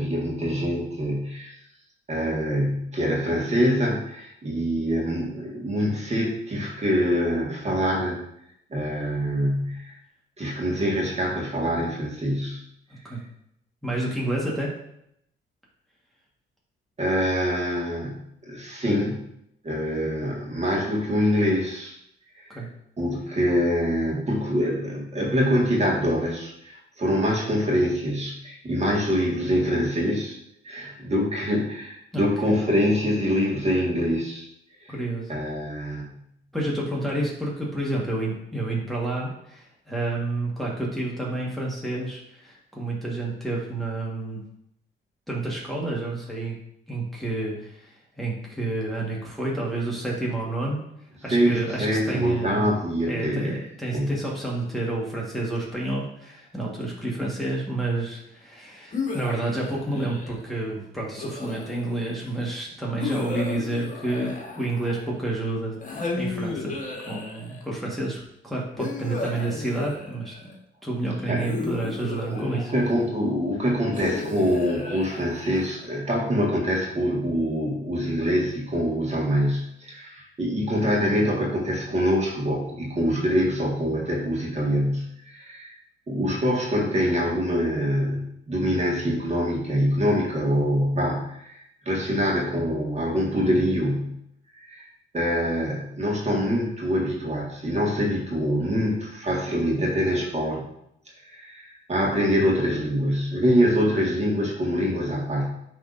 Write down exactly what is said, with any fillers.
havia muita gente uh, que era francesa e um, muito cedo tive que falar, uh, tive que me desenrascar para falar em francês. Ok. Mais do que inglês até? Uh, sim, uh, mais do que o inglês, okay. porque, porque pela quantidade de horas foram mais conferências e mais livros em francês do que, do que conferências e livros em inglês. Curioso. Uh, pois eu estou a perguntar isso porque, por exemplo, eu indo, eu indo para lá, um, claro que eu tive também francês, como muita gente teve na, durante as escolas, não sei em que, em que ano é que foi, talvez o sétimo ou nono. Acho sim, que, acho que se tem, é, tem, tem, tem-se a opção de ter ou francês ou espanhol. Na altura escolhi francês, mas na verdade já pouco me lembro, porque pronto, sou fluente em inglês, mas também já ouvi dizer que o inglês pouco ajuda em França com, com os franceses. Claro que pode depender também da cidade, mas tu melhor que ninguém poderás ajudar-me com isso. O que acontece com, com os franceses, tal como acontece com o, os ingleses e com os alemães, e, e contrariamente ao que acontece connosco e com os gregos ou com, até com os italianos, os povos, quando têm alguma dominância económica, económica ou pá, relacionada com algum poderio, uh, não estão muito habituados e não se habituam muito facilmente, até na escola, a aprender outras línguas. Veem as outras línguas como línguas à parte.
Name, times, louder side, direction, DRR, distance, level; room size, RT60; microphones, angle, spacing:
voice 1, 0.0-1.5 2.1-8.2 8.7-10.0 10.4-12.6 17.0-19.2 19.6-21.9 22.4-22.5 23.0-30.3 30.6-34.5 34.8-34.9 35.3-36.1 51.3-53.6 53.9-54.2 71.3-71.4 72.3-85.7 86.1-91.6 91.8-94.2 94.6-94.9 95.1-100.7 101.2-105.5, equal, 35° right, -3 dB, 1.8 m, -25 dB
voice 2, 13.8-14.7 22.5-22.7 32.1-32.2 34.9-35.3 36.5-44.4 45.3-46.6 46.9-50.8 51.2-52.7 53.1-65.8 66.1-66.8 67.0-70.5 70.8-72.7, right 2 dB, ahead, -5 dB, 1.5 m, -29 dB
sound 1, 58.9-60.4 61.2-62.1 63.0-65.2 65.8-67.7 68.8-70.5 71.4-73.0 73.9-75.9, left 3 dB, 40° left, 1.4 m, -34 dB
10.0 x 3.5 x 2.6 m, 0.76 s
cardioid pair, 90°, 20 cm